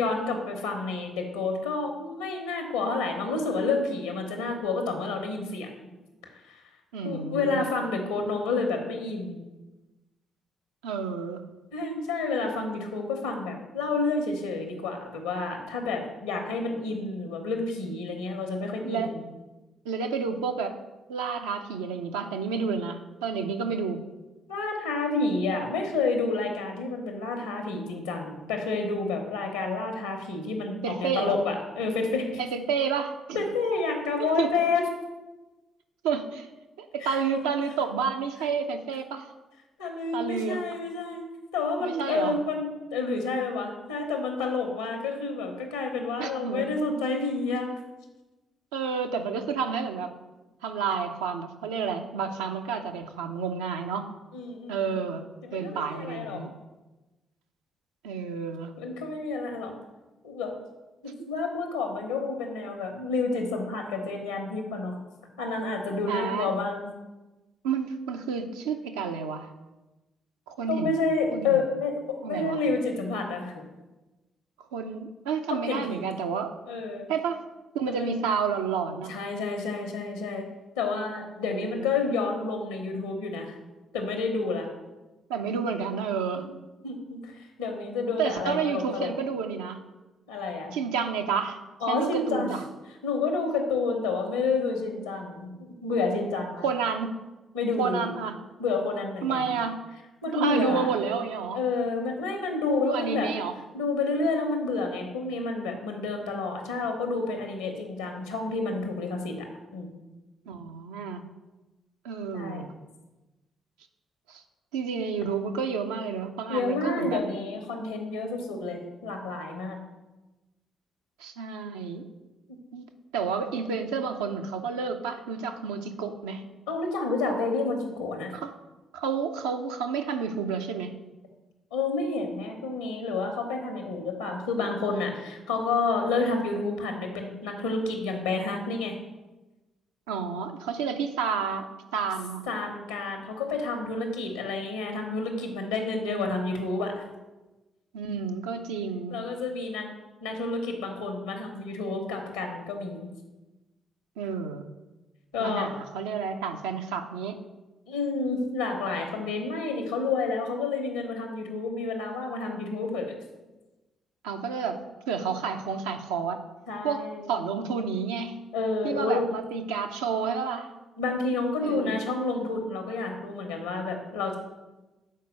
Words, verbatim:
ย้อนกลับไปฟังใน The Ghost ก็ไม่น่ากลัวเท่าไหร่น้องรู้สึกว่าเรื่องผีมันจะน่ากลัวก็ต่อเมื่อเราได้ยินเสียงเวลาฟัง The Ghost น้องก็เลยแบบไม่อินเออใช่เวลาฟัง YouTube ก็ฟังแบบเล่าเรื่องเฉยๆดีกว่าแบบว่าถ้าแบบอยากให้มันอินหรือแบบเรื่องผีอะไรเงี้ยเราจะไม่ค่อยอิและนแล้วได้ไปดูพวกแบบล่าท้าผีอะไรอย่างงี้ป่ะแต่นี่ไม่ดูเลยนะตอนเด็กนี่ก็ไม่ดูล่าท้าผีอ่ะไม่เคยดูรายการที่มันเป็นล่าท้าผีจริงจังแต่เคยดูแบบรายการล่าท้าผีที่มันเฟออกแนวเฟ่ตเหรอลกอ่ะเออเฟซเฟซไอเฟเฟ่ป่ะเฟซเฟซอยากกับโอยเฟซไอตาลือตาลือตกบ้านไม่ใช่เฟเฟ่ป่ะอันนี้ตาลืไม่อใช่ไม่ใช่แต่ว่ามันไม่ใช่เออเหรอมันเออหรือใช่ไหมวะใช่แต่มันตลกมากก็คือแบบก็กลายเป็นว่าเราไม่ได้สนใจผีอ่ะเออแต่มันก็คือทำให้เหมือนแบบทำลายความแบบเขาเรียกอะไรบางครั้งมันก็อาจจะเป็นความงมงายเนาะอืมอืเออมแต่มันเกินไปก็ไม่มีอะไรหรอก อะไรอย่างนี้เออมันก็ไม่มีอะไรหรอกแบบคิดว่าเมื่อก่อนมันก็คงเป็นแนวแบบริวจิตสัมผัสกับเจนยานทิพย์อะเนาะอันนั้นอาจจะดูอ่น่ากลัวบ้าางมันมันคือชื่อรายการอะไรวะคนเห็นก็ไม่ใช่ผู้หญิงเออไม่ไม่ใช่อะไรวะริวจิตสัมผัสอะคนเอ้ยคนจำไม่ได้เหมือนเห็นผีกันแต่ว่าเออใช่ปะคือมันจะมีซาวด์หลอนๆเนาะใช่ใช่ใช่ใช่ใช่แต่ว่าเดี๋ยวนี้มันก็ย้อนลงใน YouTube อยู่นะแต่ไม่ได้ดูละแต่ไม่ดูเหมือนกันเออเดี๋ยวนี้จะดูแต่แต่อะไรถ้าใน ตล YouTube ฉันกก็ดูอันนี้นะอะไรอะ ชินจังไงกะอ๋อฉันดูชินจังการ์ตูนอ่ะหนูก็ดูการ์ตูนแต่ว่าไม่ได้ดูชินจังเบื่อชินจังอะโคนันไม่ดูโคนันอ่ะเบื่อโคนันเหมือนกันทำไมอ่ะมันเออเบื่อดูมาหมดแล้วอย่างเงี้ยเหรอเออมันไม่มันดูดูแล้วอมันแบบนิเมะเหรอดูไปเรื่อยๆแล้วมันเบื่อไงพวกนี้มันแบบเหมือนเดิมตลอดถ้าเราก็ดูเป็นอนิเมะจริงจังช่องที่มันถูกลิขสิทธิ์อ่ะอืมอ๋อเใช่ออจริงๆใน YouTube มันก็เยอะมากเลยเนาะบางอันมันก็เยอะมาเหมือนแบบกเดี๋ยวนี้คอนเทนต์เยอะสุดๆเลยหลากหลายมากใช่แต่ว่าอินฟลูเอนเซอร์บางคนเหมือนเขาก็เลิกปะรู้จักโมจิโกะไหมเออรู้จักรู้จักเบบี้โมจิโกะนะเขาเขาเขาเขาไม่ทำ YouTube แล้วใช่ไหมเออไม่เห็นแฮะตรงนี้หรือว่าเขาไปทำอย่างอื่นหรือเปล่าคือบางคนอ่ะเขาก็เลิกทำ YouTube ผันไปเป็นนักธุรกิจอย่างแบร์ฮักนี่ไง อ๋อเขาชื่ออะไรพี่ซาพี่ซานเนาะซานการเขาก็ไปทำธุรกิจอะไรเงี้ยทำธุรกิจมันได้เงินเยอะกว่าทำ YouTube อ่ะอืมก็จริงเราก็จะมีนักนักธุรกิจบางคนมาทำ YouTube กลับกันก็มีเออก็มาหาเขาเรียกอะไรฐานแฟนคลับนี้อืมหลากหลายคอมเมนต์ไม่ดิเขารวยแล้วเขาก็เลยมีเงินมาทำ YouTube มีเวลาว่างมาทำ YouTube เผยเอาก็เลยแบบเผื่อเขาขายของขายคอร์สใชพวกสอ่นลงทุนนี้ไงเออที่มาโอ้ยแบบมาตีกราฟโชว์ใช่ปะล่ะบางทีน้องก็เอดูนะช่องอลงทุนเราก็อยากรู้เหมือนกันว่าแบบเรา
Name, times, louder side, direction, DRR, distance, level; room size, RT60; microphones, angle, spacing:
voice 1, 0.0-5.7 7.0-9.4 11.7-19.2 24.5-32.3 33.3-34.8 37.0-37.4 39.8-41.2 41.5-47.7 54.3-55.0 55.4-56.4 58.8-59.7 60.2-60.5 61.0-65.0 65.4-66.9 70.7-73.7 75.6-76.0 76.7-77.1 77.9-78.2 79.1-80.5 80.8-83.5 83.9-84.7 86.3-86.5 86.8-87.3 87.6-89.1 90.3-90.8 91.8-92.5 93.0-96.6 97.5-98.1 98.6-99.5 100.2-100.9 101.5-103.3 103.7-109.5 109.7-110.0 112.3-112.6 116.5-119.8 126.7-128.3 131.7-138.9 142.5-146.9 149.1-149.9 150.2-153.1 155.3-155.7 157.9-163.0 166.7-167.3 168.5-169.3 171.0-174.4, left 3 dB, 85° left, 4 dB, 1.0 m, -29 dB
voice 2, 6.9-7.7 10.8-11.4 18.8-19.1 19.8-20.7 21.1-24.0 30.8-31.4 32.4-33.4 34.2-34.5 36.0-36.5 36.8-39.3 40.1-40.6 41.8-42.4 46.2-46.7 48.7-50.1 50.6-54.1 54.7-55.2 55.5-56.5 58.0-58.7 66.1-66.5 67.6-69.5 70.5-70.9 71.3-71.6 72.2-72.6 74.7-76.5 77.1-77.4 77.7-79.1 81.4-81.9 85.3-86.5 88.2-89.8 90.7-91.6 91.9-92.6 96.6-97.1 97.8-98.4 99.2-99.8 100.3-101.6 102.8-103.5 110.5-111.2 112.0-112.7 114.3-114.4 114.7-117.2 121.2-122.1 122.7-122.8 123.1-126.4 128.3-128.5 128.9-130.9 140.1-141.7 141.9-142.5 147.9-149.2 154.2-154.6 155.4-157.4 164.2-164.8 165.1-166.4 166.8-167.0 167.3-168.4 168.8-170.7 171.6-172.0, right 6 dB, 80° right, 5 dB, 0.5 m, -30 dB
6.5 x 4.3 x 5.2 m, 1.1 s
hypercardioid pair, 45°, 0 cm